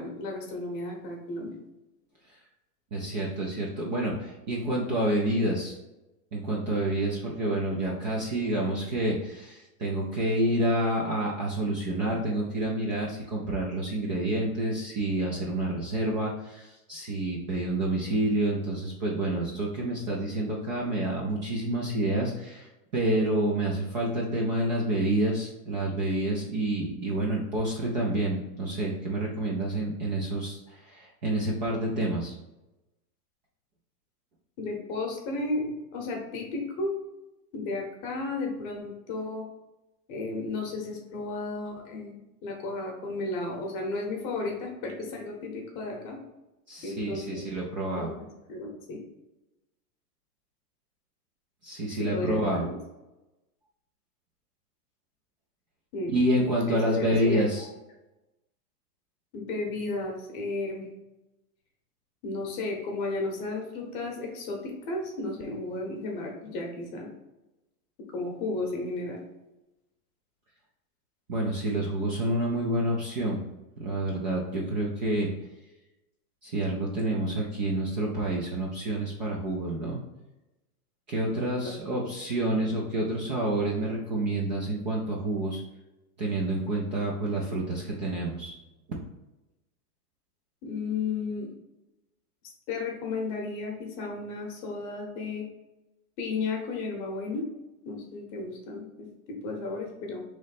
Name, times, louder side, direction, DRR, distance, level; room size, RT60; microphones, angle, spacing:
voice 1, 0.0-1.5 34.6-37.0 37.5-39.5 40.1-46.2 46.8-47.5 48.0-48.1 48.5-49.0 52.0-52.7 55.9-56.1 56.7-57.7 59.3-60.9 62.2-67.1 68.1-69.2 81.6-81.7 90.6-91.5 92.7-95.5 96.2-97.5 97.8-100.2, left 3 dB, 30° left, 1 dB, 0.9 m, -33 dB
voice 2, 2.9-5.8 6.3-32.3 46.7-48.1 51.6-52.6 56.1-57.7 71.3-73.4 73.8-75.3 76.4-80.0 81.1-85.6 86.2-88.5, right 1 dB, 30° right, -3 dB, 0.4 m, -28 dB
3.9 x 3.2 x 4.0 m, 0.99 s
supercardioid pair, 165°, 47 cm